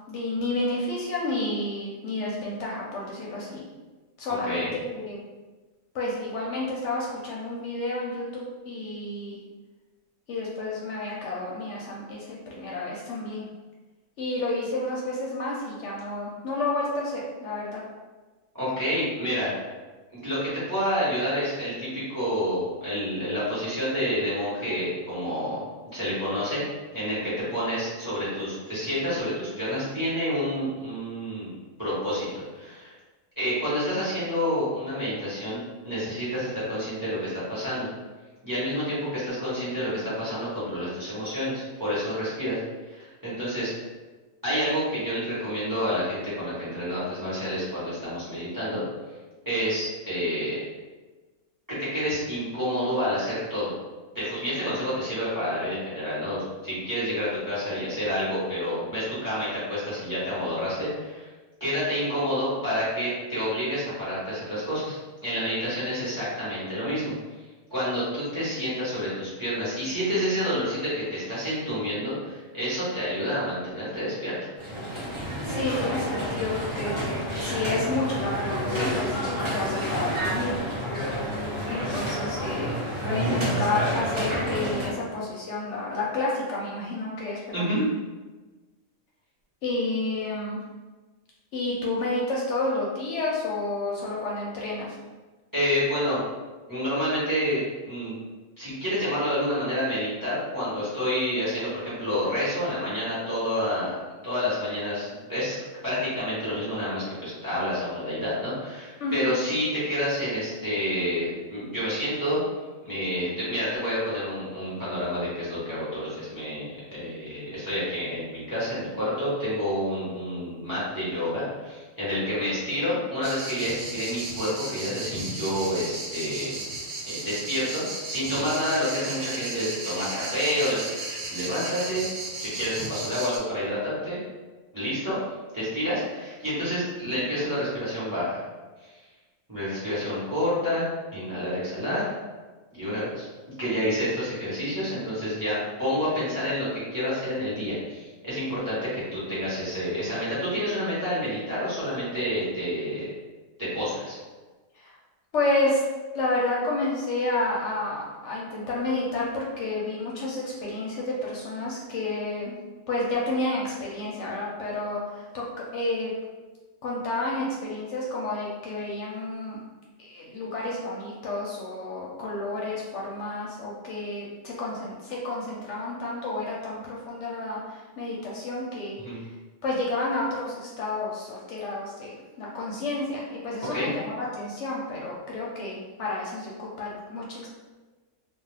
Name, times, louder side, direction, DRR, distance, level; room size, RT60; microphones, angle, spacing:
voice 1, 0.1-3.6 4.2-5.2 5.9-9.4 10.3-13.4 14.2-17.8 75.4-76.9 77.4-80.6 81.7-87.7 89.6-90.6 91.5-95.0 109.0-109.3 154.7-154.9 155.3-155.8 156.1-162.5 162.9-165.4 165.7-166.1 166.8-169.6 170.0-179.0 179.6-182.1 182.4-187.5, left 2 dB, 70° left, -4 dB, 0.8 m, -30 dB
voice 2, 4.3-4.7 18.5-19.5 20.2-25.6 25.9-26.6 26.9-32.9 33.4-35.6 35.8-37.9 38.4-43.7 44.4-48.8 49.5-50.6 51.7-53.7 54.1-61.3 61.6-64.9 65.2-67.1 67.7-74.4 87.5-87.9 95.5-96.2 96.7-98.1 98.6-103.9 104.2-105.6 105.8-112.4 112.8-126.6 127.1-130.8 131.3-132.0 132.4-134.2 134.7-135.2 135.5-138.4 138.8-138.9 139.5-140.8 141.1-142.1 142.7-143.3 143.6-153.1 153.6-154.2 179.0-179.2 183.7-183.9, equal, 15° right, -10 dB, 0.9 m, -29 dB
sound 1, 74.6-84.9, equal, 35° right, 0.5 m, -29 dB
sound 2, 123.2-133.4, right 2 dB, 90° right, 1.0 m, -35 dB
2.3 x 2.3 x 3.2 m, 1.3 s
omnidirectional pair, 1.3 m